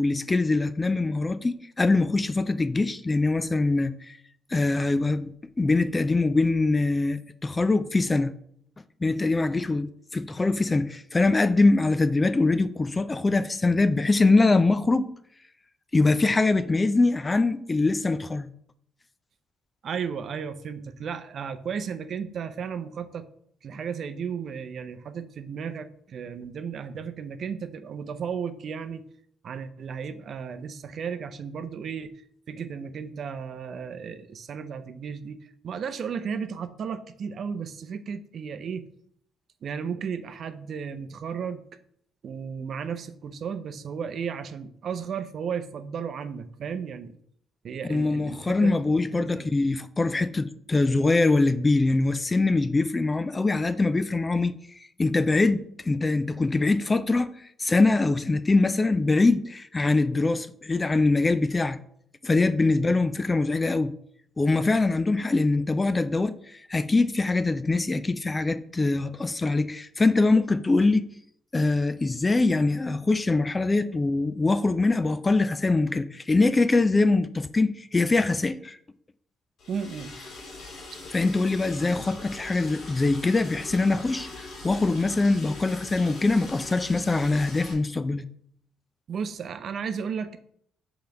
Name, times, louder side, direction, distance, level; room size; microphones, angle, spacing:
voice 1, 0.0-4.2 4.5-8.3 9.0-15.1 15.9-18.5 47.9-54.6 55.0-57.3 57.6-61.8 62.2-63.9 64.4-71.1 71.5-78.8 81.1-84.3 84.6-88.2, left 3 dB, 25° left, 0.4 m, -23 dB
voice 2, 19.8-23.3 23.6-29.0 29.4-32.1 32.5-38.9 39.6-41.6 42.2-47.1 47.6-48.7 49.1-49.6 79.7-80.1 80.9-81.0 89.1-90.4, right 6 dB, 60° right, 0.6 m, -34 dB
Liquid, 79.6-87.7, left 3 dB, 65° left, 2.5 m, -42 dB
5.0 x 4.0 x 5.7 m
cardioid pair, 90°, 0 cm